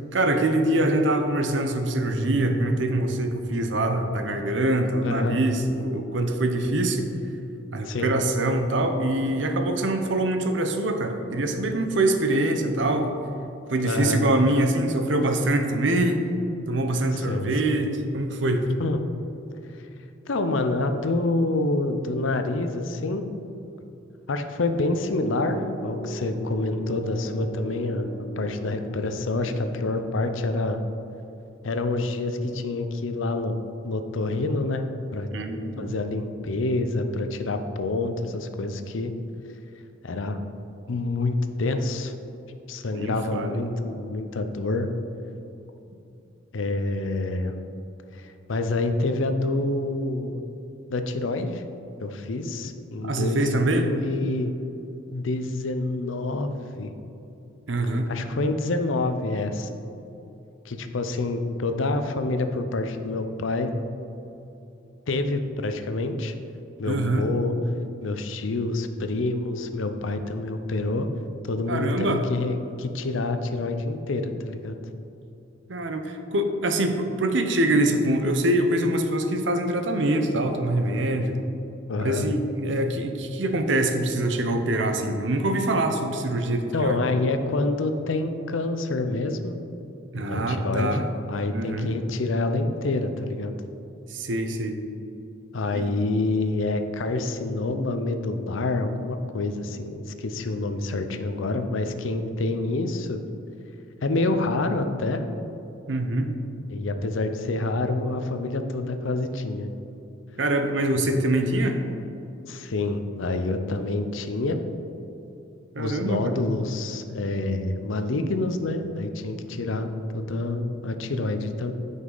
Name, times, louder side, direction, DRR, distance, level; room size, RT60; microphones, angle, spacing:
voice 1, 0.1-7.1 7.7-13.1 13.7-16.2 16.7-18.6 35.3-35.9 42.9-43.7 53.0-53.9 57.7-58.1 66.8-67.3 71.7-72.2 75.7-81.4 82.0-87.0 90.1-91.0 91.5-91.9 94.1-94.8 95.7-95.8 105.9-106.3 110.4-111.8 115.7-116.4, right 1 dB, 65° right, 6 dB, 0.7 m, -24 dB
voice 2, 5.0-5.4 7.8-8.1 13.8-14.2 17.1-17.5 18.7-19.0 20.3-23.2 24.3-28.1 28.4-30.8 31.6-34.8 35.1-35.3 35.8-39.1 40.0-40.4 40.9-42.1 42.7-44.9 46.5-47.5 48.1-50.4 50.9-51.6 52.0-54.5 55.1-56.9 58.1-59.7 60.6-63.7 65.1-66.3 66.8-67.5 68.0-71.1 71.4-74.8 81.9-82.2 86.7-89.6 90.2-93.5 95.5-103.2 104.0-105.2 106.7-109.7 110.9-111.1 112.5-114.6 115.8-121.7, left 2 dB, 80° left, 8 dB, 0.6 m, -27 dB
Piano, 25.1-30.0, right 2 dB, 30° left, 1.2 m, -37 dB
9.5 x 5.5 x 3.9 m, 2.9 s
head